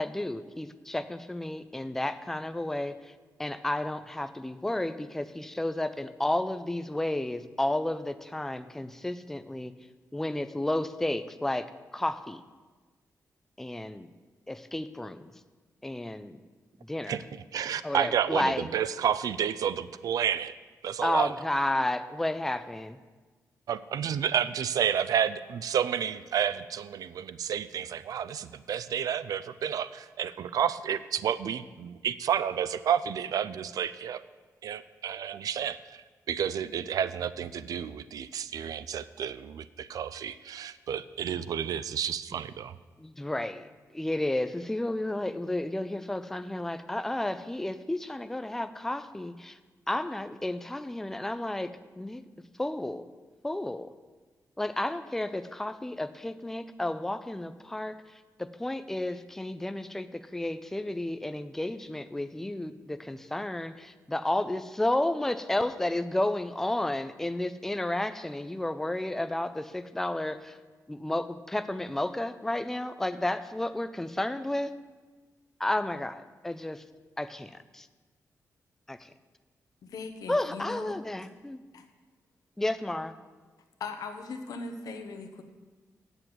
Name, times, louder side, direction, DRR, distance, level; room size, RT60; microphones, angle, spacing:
voice 1, 0.0-2.9 3.4-9.7 10.1-11.7 11.9-12.4 13.6-14.1 14.5-15.3 15.8-16.4 16.9-17.2 17.8-18.7 21.0-23.0 43.0-43.6 43.9-49.6 49.9-52.2 52.6-53.0 53.4-53.9 54.6-58.0 58.4-70.5 70.9-74.7 75.6-76.8 77.2-77.9 78.9-79.0 80.3-81.6 82.6-83.1, left 1 dB, 5° left, 11 dB, 0.3 m, -32 dB
voice 2, 17.1-20.5 20.8-21.4 23.7-34.2 34.6-42.8, right 8 dB, 80° right, 15 dB, 0.4 m, -30 dB
voice 3, 79.8-81.0 81.7-81.8 83.8-85.4, left 4 dB, 85° left, 6 dB, 1.0 m, -39 dB
7.3 x 6.9 x 8.0 m, 1.3 s
wide cardioid pair, 155°, 6 cm